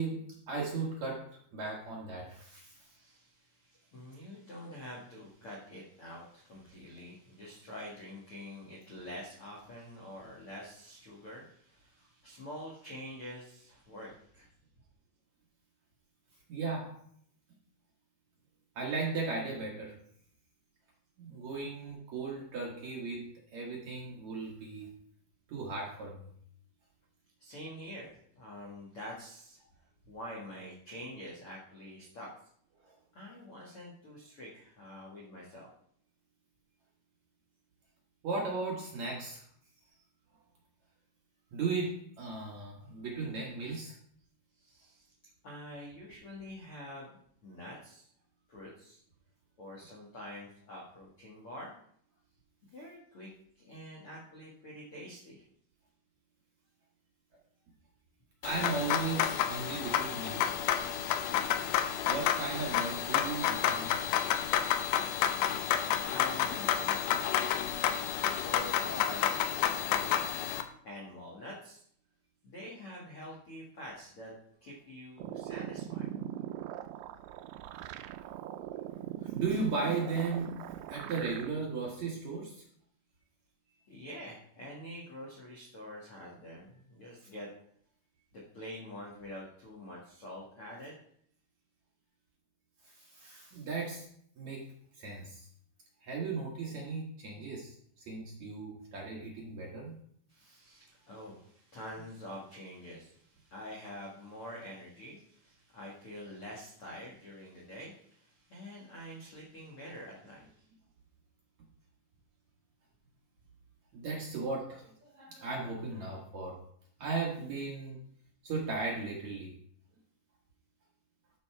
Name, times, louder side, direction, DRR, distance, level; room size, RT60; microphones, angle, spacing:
voice 1, 0.0-2.7 16.5-17.0 18.8-20.0 21.2-23.2 23.5-24.9 25.5-26.3 32.8-32.9 38.2-39.4 41.5-44.0 58.4-60.6 62.1-64.0 79.2-80.6 80.9-82.6 92.9-94.1 94.4-94.7 95.0-95.5 96.0-99.9 113.9-116.6 117.0-118.0 118.4-119.5, right 4 dB, 55° right, -3 dB, 2.2 m, -36 dB
voice 2, 2.7-14.5 27.4-29.6 30.0-32.3 33.1-35.7 44.6-45.1 45.4-48.1 48.5-49.0 49.6-51.7 52.7-53.3 53.5-55.4 66.1-67.2 67.9-70.3 70.8-71.8 72.4-74.3 74.6-76.1 83.6-87.5 88.3-90.9 100.3-110.6, left 1 dB, 45° left, -3 dB, 2.0 m, -46 dB
sound 1, 58.4-70.6, left 10 dB, 80° left, 2.4 m, -30 dB
sound 2, 75.2-81.5, right 11 dB, 85° right, 2.5 m, -41 dB
12.0 x 5.4 x 4.6 m, 0.64 s
omnidirectional pair, 4.8 m